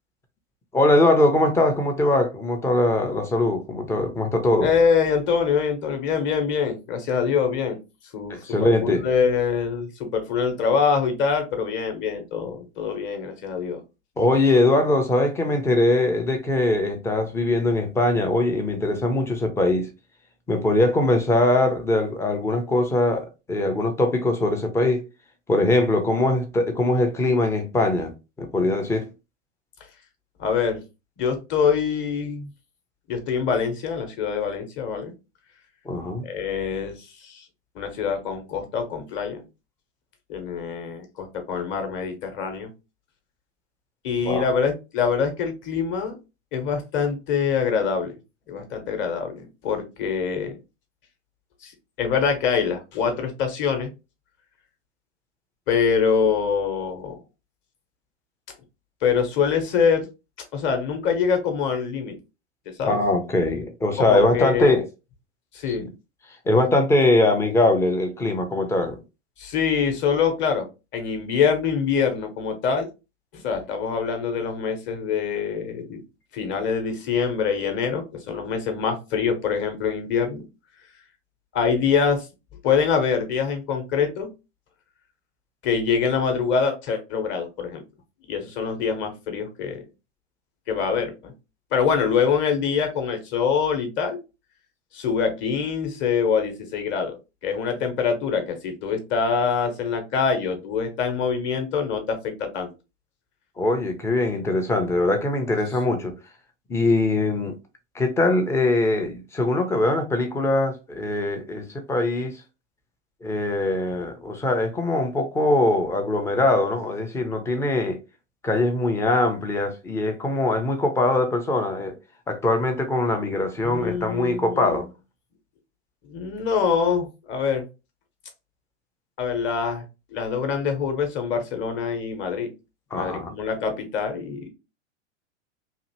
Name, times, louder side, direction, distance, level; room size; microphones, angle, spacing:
voice 1, 0.7-4.7 8.3-9.0 14.2-19.9 20.5-25.0 25.5-28.1 28.4-29.1 35.9-36.3 44.2-44.4 62.9-64.8 65.7-65.9 66.5-69.0 103.6-106.1 106.7-107.5 107.9-112.3 113.2-118.0 118.4-121.9 122.3-124.9 132.9-133.3, left 2 dB, 10° left, 0.4 m, -22 dB
voice 2, 4.6-7.8 8.1-13.8 30.4-30.8 31.2-32.5 33.1-35.1 36.2-37.5 37.7-39.4 40.3-42.7 44.0-46.2 46.5-48.2 48.5-50.6 51.6-51.7 52.0-53.9 55.7-57.1 59.0-60.1 60.5-62.2 62.7-63.0 64.0-64.7 65.5-65.9 69.4-70.7 70.9-72.9 73.3-76.0 76.3-80.5 81.5-82.3 82.6-84.3 85.6-87.8 88.3-89.8 90.7-91.3 91.7-94.2 94.9-97.2 97.4-102.7 123.6-124.8 126.0-127.7 129.2-129.8 130.1-132.5 132.9-134.5, left 6 dB, 30° left, 0.9 m, -24 dB
2.9 x 2.5 x 2.8 m
hypercardioid pair, 100°, 36 cm